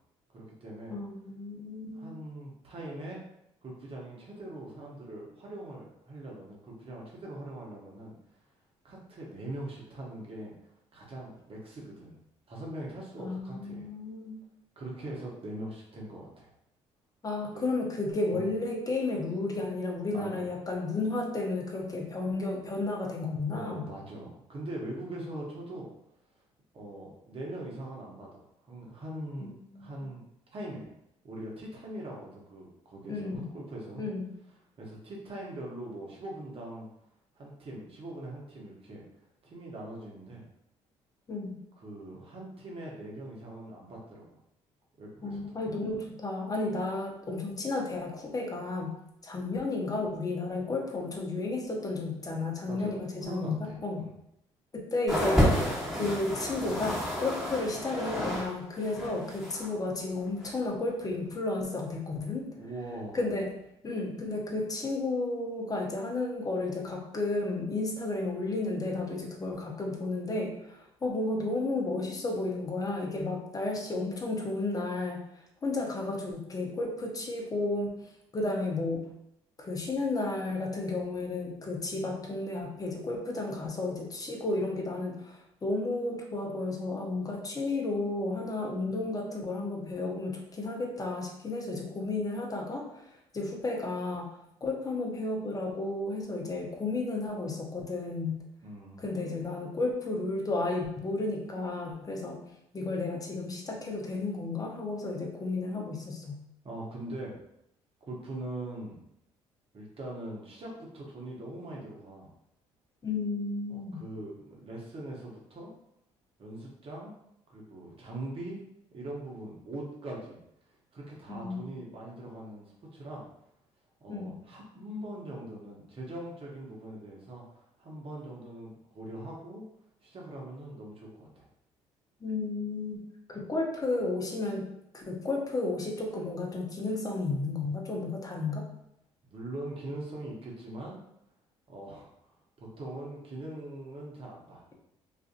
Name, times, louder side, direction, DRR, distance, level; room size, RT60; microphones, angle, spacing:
voice 1, 0.3-1.0 1.9-3.2 3.6-8.2 8.8-10.6 10.9-12.2 12.5-13.9 14.8-16.5 17.5-17.6 18.3-18.4 20.1-20.5 23.5-25.9 26.7-29.5 29.8-30.2 30.5-30.9 31.2-34.0 34.8-36.9 37.3-39.0 39.4-40.4 41.8-44.3 45.0-45.6 52.7-52.9 53.2-54.1 62.6-63.3 98.6-99.0 106.6-107.4 108.1-109.0 109.7-112.3 113.7-115.7 116.4-117.2 117.5-118.6 118.9-120.4 120.9-123.2 124.0-129.7 130.0-131.5 139.2-141.0 141.7-142.1 142.6-144.6, right 1 dB, 45° right, -3 dB, 1.0 m, -42 dB
voice 2, 0.9-2.1 13.2-14.4 17.2-23.9 29.4-29.9 33.1-33.5 34.0-34.2 41.3-41.6 45.2-48.9 49.2-54.1 54.7-55.6 55.9-62.5 63.1-63.5 63.8-75.2 75.6-78.0 78.3-79.0 79.6-92.8 93.3-94.3 94.6-98.3 99.0-102.4 102.7-106.4 113.0-114.0 121.3-121.7 124.1-124.3 132.2-133.0 133.3-138.7, left 2 dB, 25° left, 0 dB, 0.7 m, -32 dB
sound 1, 55.1-58.5 58.8-59.7 60.4-60.5, equal, ahead, 1.2 m, -30 dB
2.5 x 2.5 x 2.5 m, 0.78 s
hypercardioid pair, 60°, 13 cm